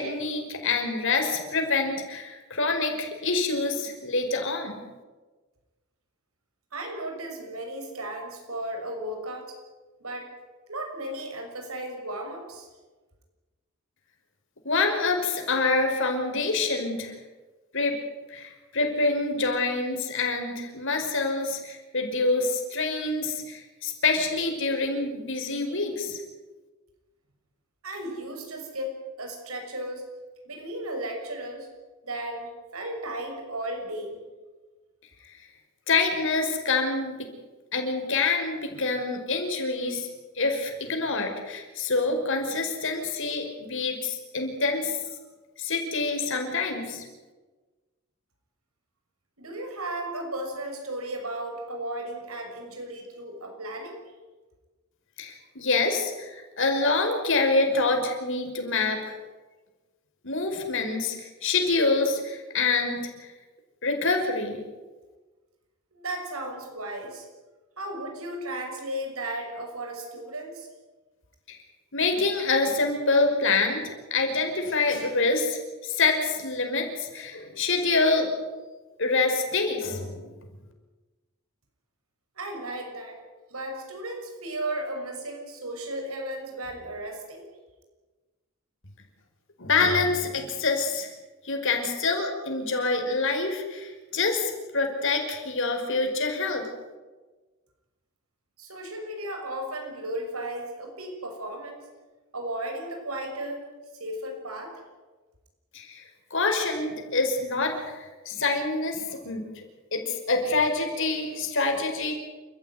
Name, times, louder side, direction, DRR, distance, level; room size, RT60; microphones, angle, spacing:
voice 1, 0.0-4.8 14.6-17.1 17.7-17.9 18.3-26.2 35.9-37.3 37.7-40.1 40.4-45.0 45.6-47.0 55.2-59.1 60.2-63.3 63.8-64.6 71.5-71.6 71.9-78.3 79.0-80.3 89.6-91.1 91.4-96.7 105.7-106.0 106.3-109.5 109.9-112.1, left 3 dB, 60° left, 3 dB, 5.5 m, -26 dB
voice 2, 6.7-9.5 10.0-10.3 10.7-12.7 27.8-30.0 30.4-31.7 32.0-34.2 49.4-54.0 65.9-67.2 67.8-70.7 82.4-83.2 83.5-87.5 98.6-101.8 102.3-103.7 104.0-104.7, right 1 dB, 85° right, 3 dB, 6.5 m, -35 dB
29.0 x 15.0 x 9.6 m, 1.3 s
head